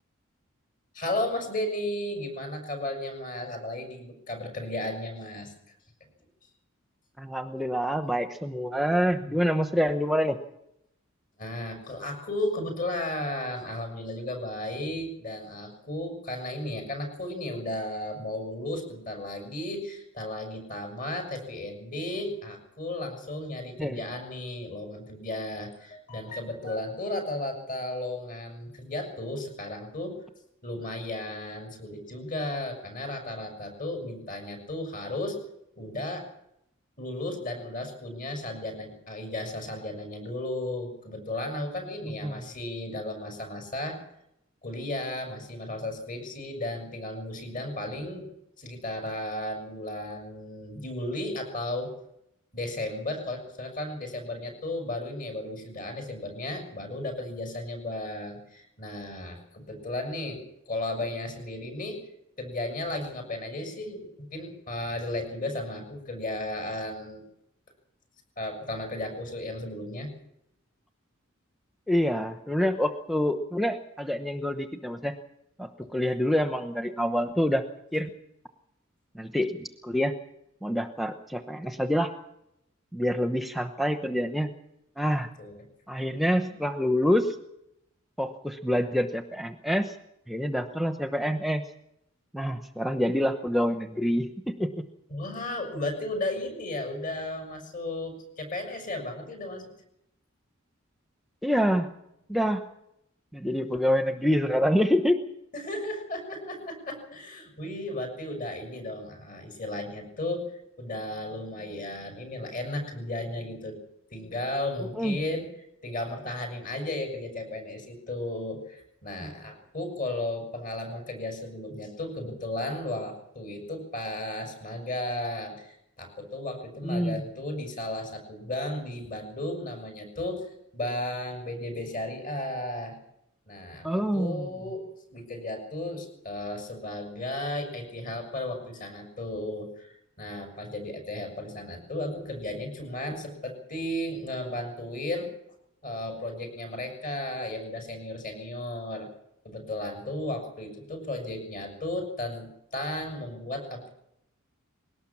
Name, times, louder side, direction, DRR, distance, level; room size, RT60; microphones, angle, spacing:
voice 1, 0.9-5.5 11.4-30.2 30.6-35.4 35.8-36.3 37.0-44.0 44.6-48.3 48.6-51.9 52.5-60.4 60.7-62.0 62.4-67.2 68.4-70.1 85.4-85.6 95.1-99.7 105.5-110.5 110.8-113.8 114.1-115.5 115.8-133.0 133.5-133.9 134.1-134.8 135.1-145.3 145.8-149.1 149.4-153.9, left 1 dB, 45° left, 5 dB, 6.6 m, -34 dB
voice 2, 7.2-10.4 23.8-24.0 42.2-42.4 71.9-75.1 75.6-77.6 77.9-78.1 79.1-80.1 80.6-82.1 82.9-84.5 85.0-85.3 85.9-87.4 88.2-90.0 90.3-91.6 92.3-94.7 101.4-101.9 102.3-102.6 103.3-105.2 115.0-115.2 119.2-119.3 126.8-127.2 133.8-134.5, equal, ahead, 6 dB, 0.9 m, -26 dB
21.5 x 18.5 x 7.3 m, 0.81 s
head